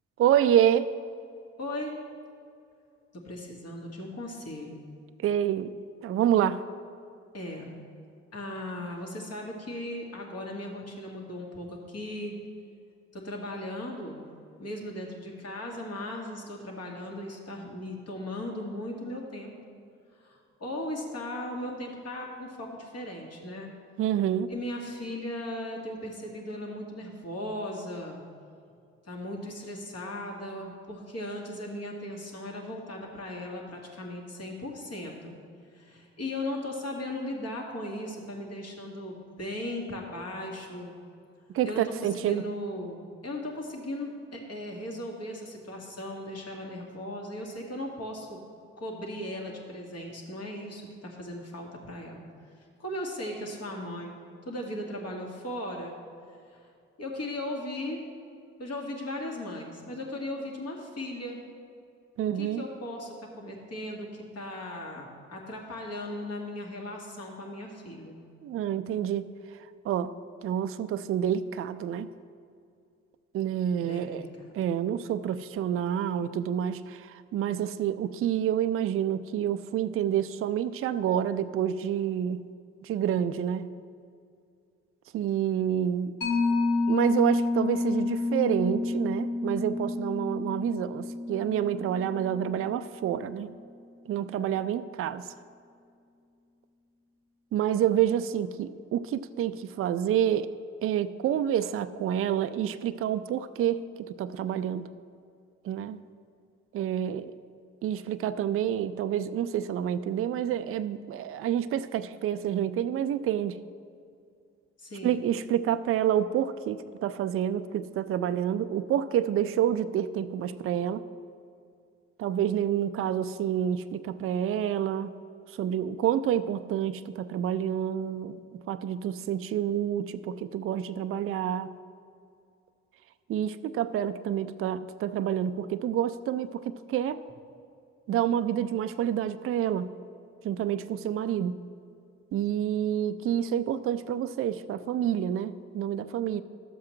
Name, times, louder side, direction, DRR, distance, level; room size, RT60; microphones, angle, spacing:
voice 1, 0.2-0.9 5.2-6.6 24.0-24.5 41.5-42.5 62.2-62.7 68.4-69.3 69.8-70.1 70.4-72.1 73.3-74.2 74.5-82.5 82.8-83.7 85.1-86.1 86.9-93.5 94.1-95.3 97.5-100.5 100.8-104.9 105.6-106.0 106.7-107.3 107.8-113.6 115.0-121.0 122.2-125.1 125.5-128.4 128.7-131.8 133.3-137.2 138.1-139.9 140.4-141.6 142.3-146.4, right 10 dB, 40° right, 13 dB, 0.4 m, -28 dB
voice 2, 1.6-2.0 3.1-4.8 7.3-7.8 8.3-12.4 13.1-14.2 14.6-19.5 20.1-23.7 24.5-28.2 29.0-35.4 35.7-40.9 41.7-48.4 48.8-52.2 52.6-54.1 54.4-56.0 56.5-56.7 57.0-58.0 58.6-61.4 62.3-68.2 73.8-74.5 114.8-115.2, left 1 dB, 40° left, 0 dB, 1.8 m, -37 dB
Mallet percussion, 86.2-93.3, left 3 dB, 60° left, 1.9 m, -29 dB
12.0 x 7.5 x 3.1 m, 2.4 s
hypercardioid pair, 40°, 37 cm